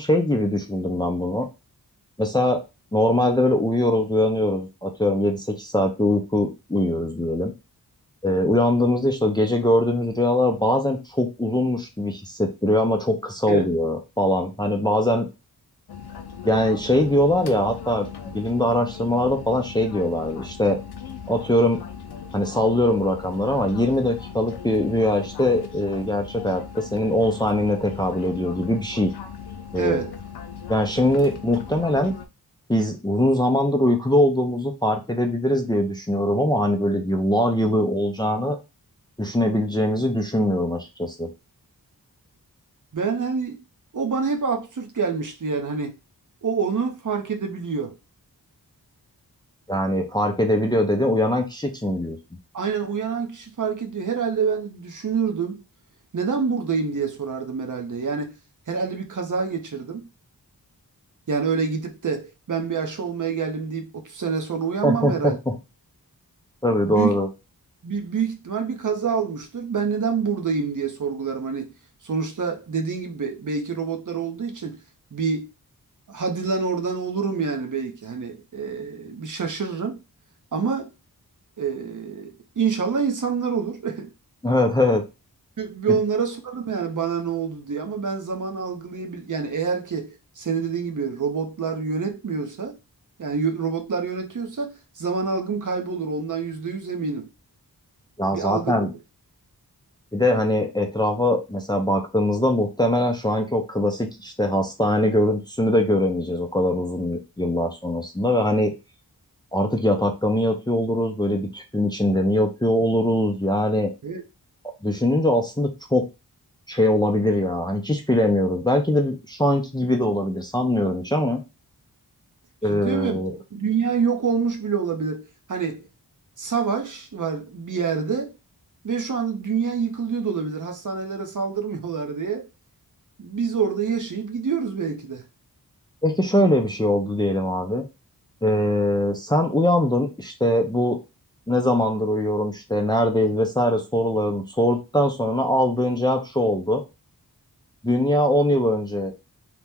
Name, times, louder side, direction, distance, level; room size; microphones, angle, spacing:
voice 1, 0.0-1.5 2.2-2.6 2.9-7.5 8.2-15.3 16.4-18.1 18.3-20.8 21.3-21.8 22.3-29.1 29.7-30.0 30.7-32.1 32.7-38.6 39.2-41.3 49.7-52.2 64.8-65.5 66.6-67.3 84.4-85.0 85.9-86.0 98.2-98.9 100.1-108.7 109.5-113.9 114.8-116.1 116.7-121.4 122.6-123.3 136.0-137.9 138.4-141.0 141.5-146.8 147.8-149.1, left 1 dB, 10° left, 0.5 m, -22 dB
sound 1, 15.9-32.3, left 8 dB, 90° left, 0.5 m, -38 dB
voice 2, 29.8-30.1 42.9-43.6 43.9-45.9 46.4-48.0 52.5-55.6 56.1-58.3 58.7-60.0 61.3-65.4 66.8-67.1 67.8-71.7 72.0-74.8 75.1-75.5 76.1-80.0 80.5-80.9 81.6-84.1 85.6-92.8 93.2-97.3 98.3-98.9 114.0-114.2 122.7-125.9 126.4-128.3 128.8-132.5 133.2-135.2, right 5 dB, 55° right, 0.7 m, -27 dB
2.9 x 2.1 x 3.5 m
wide cardioid pair, 75°, 38 cm